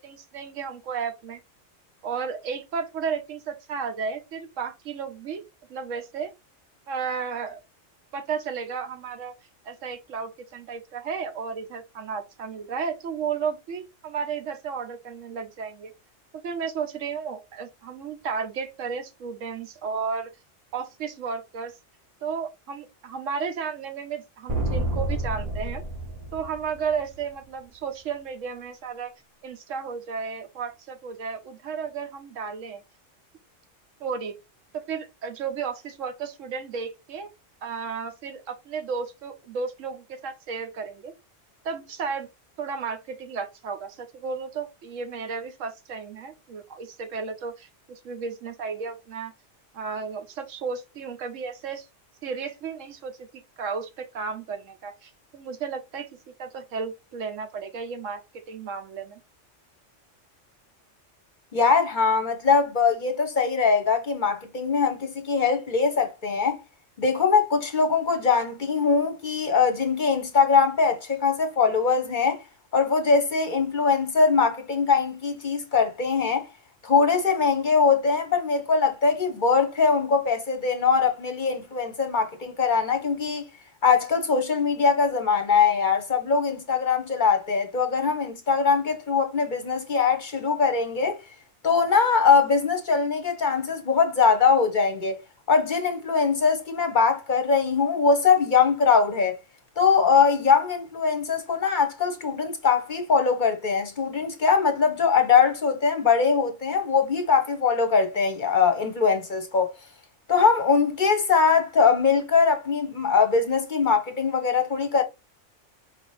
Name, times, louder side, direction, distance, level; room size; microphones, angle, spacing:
voice 1, 0.0-1.4 2.0-5.4 5.7-6.3 6.9-7.6 8.1-9.3 9.7-15.9 16.3-20.3 20.7-21.8 22.2-25.8 26.3-29.1 29.4-32.8 34.0-34.4 34.7-37.3 37.6-41.1 41.6-42.3 42.6-49.3 49.7-51.9 52.2-56.1 56.4-59.2, right 5 dB, 85° right, 1.2 m, -33 dB
sound 1, 24.5-27.2, right 1 dB, 30° right, 0.8 m, -29 dB
voice 2, 61.5-66.6 67.0-72.4 72.7-76.5 76.8-83.4 83.8-91.2 91.6-95.2 95.5-99.4 99.8-109.7 110.3-115.0, left 5 dB, 45° left, 0.7 m, -22 dB
4.9 x 2.7 x 3.1 m
omnidirectional pair, 1.3 m